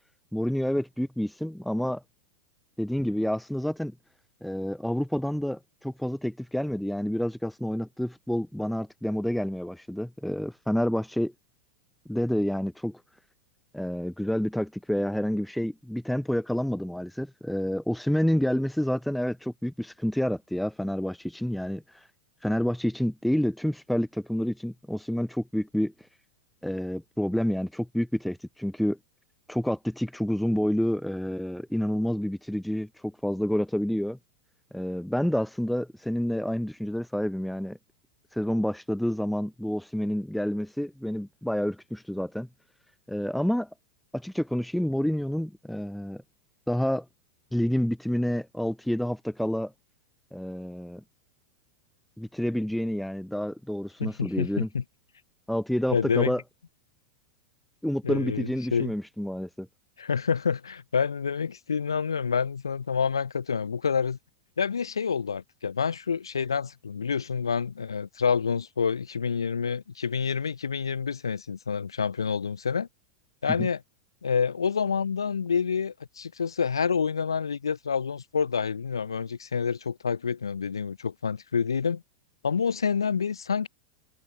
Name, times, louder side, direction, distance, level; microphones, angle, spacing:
voice 1, 0.3-2.0 2.8-3.9 4.4-11.3 12.1-13.0 13.7-22.1 22.4-25.9 26.6-29.0 29.5-34.2 34.7-37.8 38.3-42.5 43.1-43.7 44.1-46.2 46.7-47.1 47.5-49.7 50.3-51.0 52.2-54.7 55.5-56.4 57.8-59.7 73.6-73.7, equal, ahead, 0.6 m, -28 dB
voice 2, 54.0-54.8 55.9-56.3 58.0-58.9 60.0-64.2 64.6-72.9 73.4-73.8 74.2-82.0 82.4-83.7, left 6 dB, 80° left, 0.5 m, -28 dB
figure-of-eight pair, 90°, 2 cm